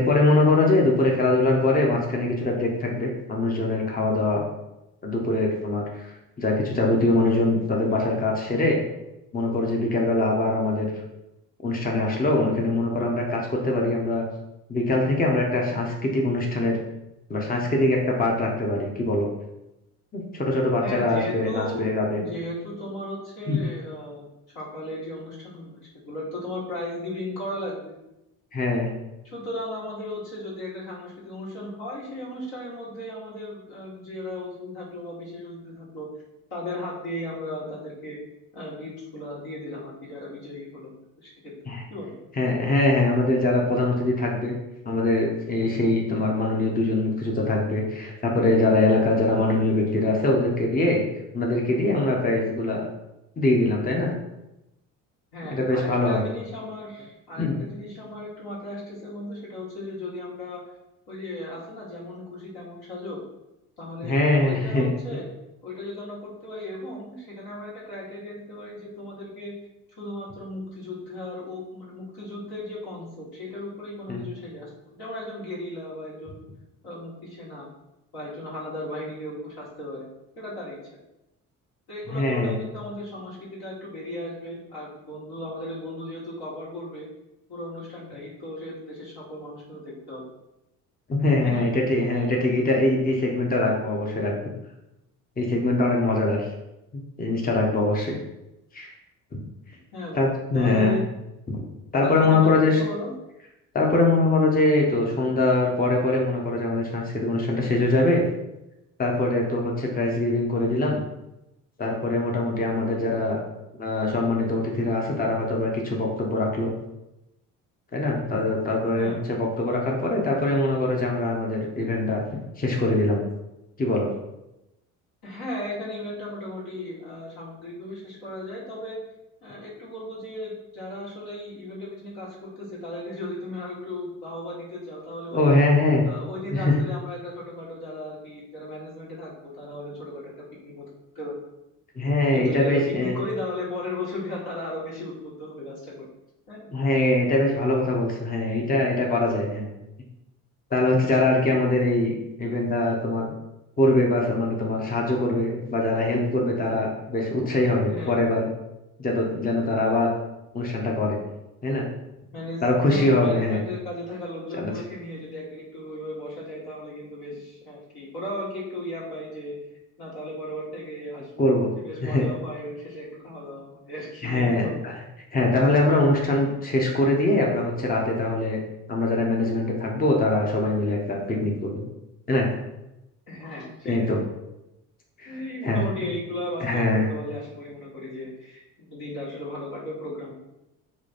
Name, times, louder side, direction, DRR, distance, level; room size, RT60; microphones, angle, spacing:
voice 1, 0.0-4.4 5.0-8.8 9.3-10.9 11.6-14.2 14.7-16.8 17.3-19.3 20.1-22.2 23.5-23.6 28.5-28.9 41.7-41.8 42.4-44.5 44.8-51.0 51.3-52.8 53.4-54.1 55.5-56.2 57.4-57.6 64.0-64.9 74.1-74.2 82.1-82.6 91.1-94.4 95.4-96.5 97.2-98.1 98.7-98.9 99.3-99.4 100.1-100.9 101.5-101.6 101.9-102.8 103.7-108.2 109.0-111.0 111.8-113.4 113.8-116.7 117.9-122.2 122.6-123.2 123.8-124.1 135.3-136.1 136.5-136.8 142.0-143.1 146.7-149.7 150.7-153.2 153.8-158.5 159.0-160.1 160.5-161.2 161.6-161.9 162.6-163.6 164.5-164.7 171.4-171.7 172.0-172.3 174.2-174.9 175.3-178.6 178.9-181.9 182.3-182.5 183.8-184.2 185.2-185.3 185.6-185.9 186.6-187.1, left 2 dB, 20° left, 0 dB, 0.9 m, -23 dB
voice 2, 20.8-21.8 22.1-24.3 24.5-28.0 29.2-36.1 36.5-38.2 38.5-41.5 41.9-42.2 55.3-60.6 61.1-63.2 63.8-65.3 65.6-69.6 69.9-76.3 76.8-77.7 78.1-80.1 80.4-80.8 81.9-87.1 87.5-90.3 91.4-91.6 99.9-101.0 102.0-103.1 118.9-119.2 125.2-129.0 129.4-135.6 136.0-140.4 140.6-140.8 141.1-141.3 142.3-146.1 146.5-146.7 157.9-158.3 162.3-169.6 170.0-171.5 171.8-174.7 183.3-184.1 185.2-188.6 188.9-190.3, left 1 dB, 55° left, -7 dB, 1.4 m, -36 dB
3.0 x 2.3 x 4.2 m, 0.91 s
hypercardioid pair, 55°, 44 cm